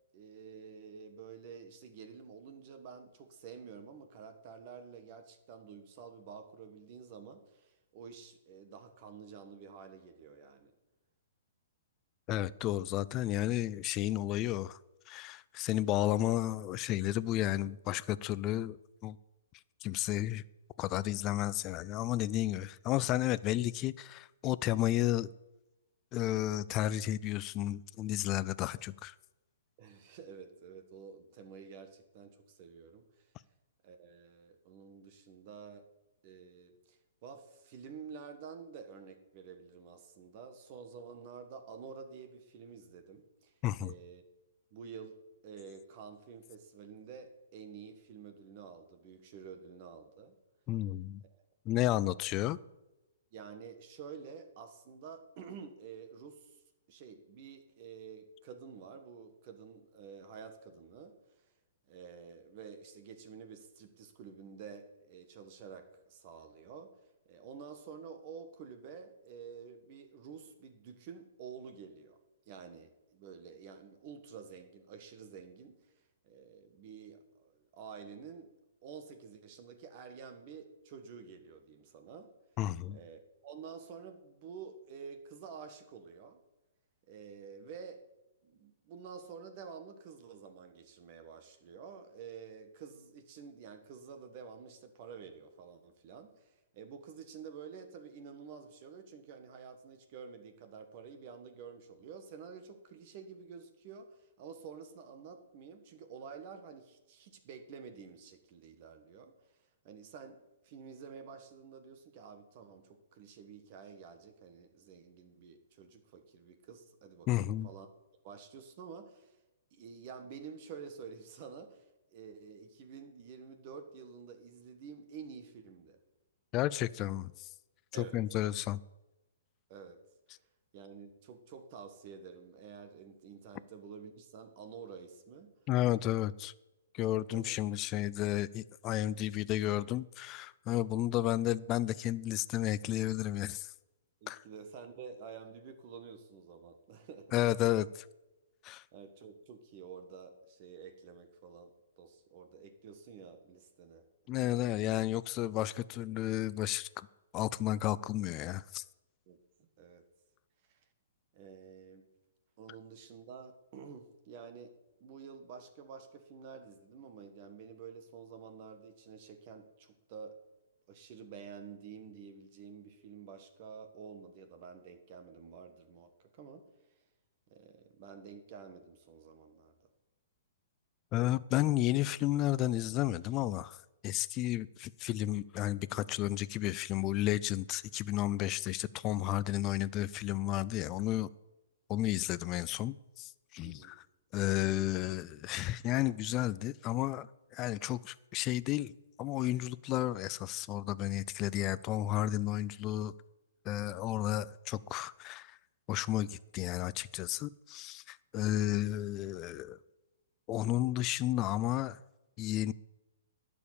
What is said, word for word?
Ee, böyle işte gerilim olunca ben çok sevmiyorum ama karakterlerle gerçekten duygusal bir bağ kurabildiğin zaman o iş e, daha kanlı canlı bir hale geliyor yani. Evet doğru zaten yani şeyin olayı o. Seni bağlama şeyleri bu yani başka türlü kimse o kadar izlemez yani ama dediğin gibi. Ama sen evet belli ki o temayı e, tercih ediyorsun dizilerde daha çok. Evet, evet, o temayı gerçekten çok seviyorum. Ee, Onun dışında e, va- filmlerden de örnek verebilirim aslında. Son zamanlarda Anora diye bir film izledim. Hı hı. Ee, Bu yıl e, Cannes Film Festivali'nde en iyi film ödülünü aldı. Büyük jüri ödülünü aldı. Hmm. Ne anlatıyor? Yani şöyle aslında e, Rus şey bir e, kadın var. Bu kadın e, hayat kadını. E, Ve işte geçimini bir striptiz kulübünde e, çalışarak sağlıyor. E, ondan sonra o kulübe e, bir Rus bir dükün oğlu geliyor. Yani böyle yani ultra zengin, aşırı zengin e, bir ailenin on sekiz yaşındaki ergen bir çocuğu geliyor diyeyim sana. Hı hı. Ee, ondan sonra bu e, kıza aşık oluyor. Ee, Ve bundan sonra devamlı kızla zaman geçirmeye başlıyor. Ee, kız için yani kıza da devamlı işte para veriyor falan filan. Ee, bu kız için de böyle tabii inanılmaz bir şey oluyor. Çünkü hani hayatında hiç görmediği kadar parayı bir anda görmüş oluyor. Senaryo çok klişe gibi gözüküyor ama sonrasını anlatmayayım. Çünkü olaylar hani hiç, hiç beklemediğimiz şekilde ilerliyor. Hani sen filmi izlemeye başladığında diyorsun ki abi tamam çok klişe bir hikaye gelecek. Hani zengin bir çocuk, fakir bir kız. Hadi Hı bakalım hı. falan başlıyorsun ama e, yani benim şöyle söyleyeyim sana e, iki bin yirmi dört yılında izlediğim en iyi filmdi. Gerçekten mi? Çok Evet. enteresan. Evet. Yani çok çok tavsiye ederim. Eğer in- internette bulabilirsen Anora ismi. Evet evet. Gördüm Çok şimdi şeyde IMDb'de gördüm. Ha, bunu da ben de ben de kendi listeme ekleyebilirim yani. etkili. Sen de IMDb kullanıyorsun o zaman. Evet evet. Evet, çok çok iyi orada şeyi eklemek falan. Dost, orada ekliyorsun ya listene. Evet, evet. Yani yoksa başka türlü baş, altından kalkılmıyor ya. Evet. Evet. Ee, Onun dışında yani bu yıl başka başka filmler de izledim ama yani beni böyle son zamanlarda içine çeken çok da aşırı beğendiğim diyebileceğim bir film başka olmadı ya da ben denk gelmedim vardır muhakkak ama e, ben denk gelmedim son zamanlarda. Ee, Ben yeni filmlerden izlemedim ama eski film yani birkaç yıl önceki bir film bu Legend iki bin on beşte işte Tom Hardy'nin oynadığı film vardı ya onu onu izledim en son. Hı hı. Ee, Yani güzeldi ama yani çok şey değil ama oyunculuklar esas orada beni etkiledi. Yani Tom Hardy'nin oyunculuğu e, orada çok hoşuma gitti yani açıkçası. Ee, Onun dışında ama yeni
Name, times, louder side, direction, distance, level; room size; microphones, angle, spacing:
voice 1, 0.1-10.7 29.8-33.3 33.8-35.9 36.2-43.5 43.8-44.2 44.7-45.2 45.4-50.3 51.3-51.4 53.3-56.6 56.9-61.5 61.9-72.2 72.4-75.8 76.2-78.5 78.8-82.3 82.9-86.4 87.1-88.1 88.4-117.9 118.2-119.4 119.7-121.8 122.1-126.0 127.9-128.2 129.7-130.0 130.7-135.5 137.3-137.5 144.2-147.3 148.9-154.7 159.3-160.1 160.7-160.9 161.3-162.1 162.6-170.4 170.9-176.6 177.5-179.8 193.6-193.9, right 6 dB, 40° right, 1.4 m, -50 dB
voice 2, 12.3-14.8 15.1-18.8 19.0-19.2 19.8-20.4 20.8-25.3 26.1-29.1 43.6-43.9 50.7-51.2 51.7-52.6 82.6-83.0 117.3-117.7 126.5-127.5 127.9-128.8 135.7-136.5 136.9-143.7 144.3-144.4 147.3-148.1 148.6-148.8 154.3-157.1 157.3-158.8 181.1-191.3 191.9-194.0 194.3-198.9 199.2-203.1 203.7-205.6 205.9-209.8 210.5-212.0 212.4-212.7, left 14 dB, 25° left, 0.3 m, -32 dB
11.5 x 5.3 x 8.5 m
hypercardioid pair, 155°, 0 cm